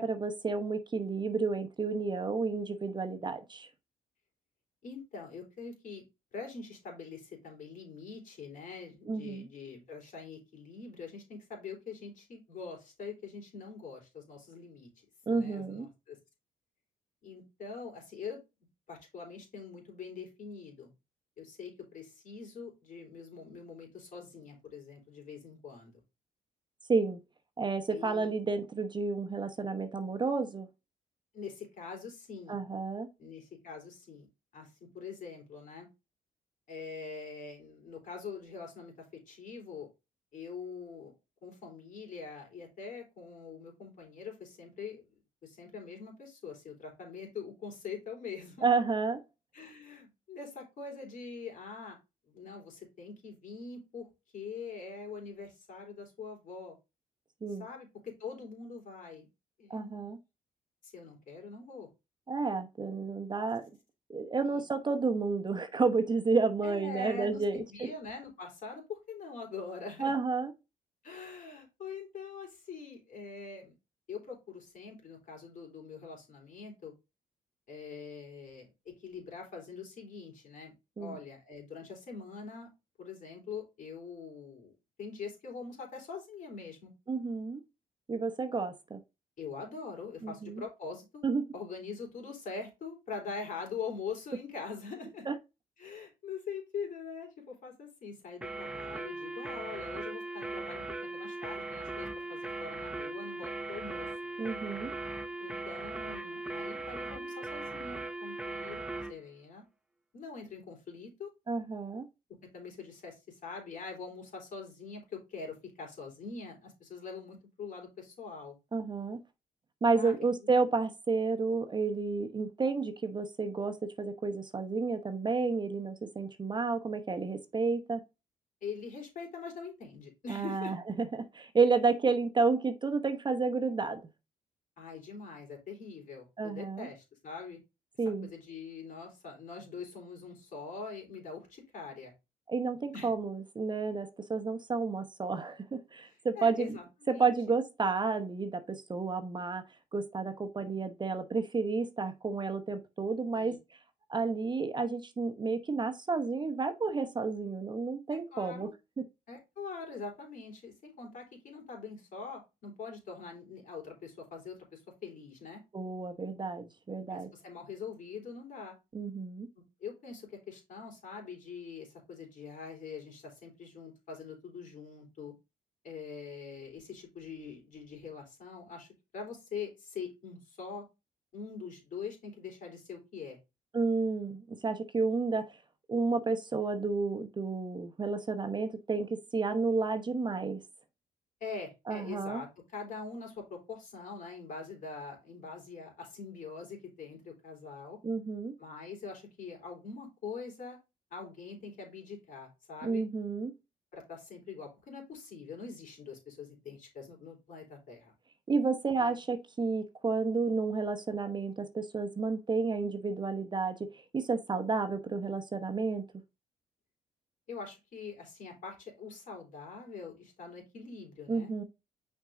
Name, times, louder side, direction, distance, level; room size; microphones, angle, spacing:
voice 1, 0.0-3.7 9.1-9.5 15.3-15.9 26.9-27.2 27.6-30.7 32.5-33.1 48.6-49.2 57.4-57.7 59.7-60.2 62.3-63.7 64.1-67.9 70.0-70.5 81.0-81.2 87.1-87.6 88.1-89.0 90.2-90.6 91.2-91.4 95.3-95.4 104.4-104.9 111.5-112.0 118.7-119.2 119.8-128.0 130.3-134.0 136.4-136.9 138.0-138.3 142.5-146.8 147.1-149.6 149.9-153.6 154.1-158.7 159.0-159.1 165.7-167.3 168.9-169.5 183.7-185.6 185.9-190.6 191.9-192.4 198.0-198.5 202.8-203.5 208.5-216.0 221.3-221.6, right 4 dB, 30° right, 0.9 m, -31 dB
voice 2, 4.8-6.0 6.3-14.9 15.3-16.2 17.2-18.4 18.9-20.9 21.4-25.9 27.9-28.3 31.3-32.6 33.2-34.3 34.5-35.9 36.7-38.9 39.3-39.9 40.3-41.1 41.4-45.0 45.4-48.7 49.5-52.0 52.3-54.1 54.3-56.8 57.6-59.3 59.6-60.1 60.8-61.9 64.4-64.6 66.6-70.1 71.0-73.8 74.1-76.9 77.7-82.7 83.0-84.7 85.0-86.9 89.4-91.2 91.5-95.3 95.8-100.8 101.1-104.1 105.4-109.6 110.1-111.3 112.4-118.5 119.9-120.1 128.6-130.7 134.8-137.6 138.2-142.1 142.9-143.1 146.1-147.3 153.3-153.6 158.3-158.7 159.3-165.6 167.1-168.7 169.6-175.3 175.8-180.9 181.3-183.4 191.4-198.0 198.6-200.8 201.1-203.1 203.9-208.1 209.0-209.2 217.5-221.5, left 5 dB, 60° left, 3.8 m, -44 dB
sound 1, 98.4-109.2, right 2 dB, 5° right, 0.6 m, -39 dB
6.0 x 4.5 x 3.8 m
cardioid pair, 95°, 15 cm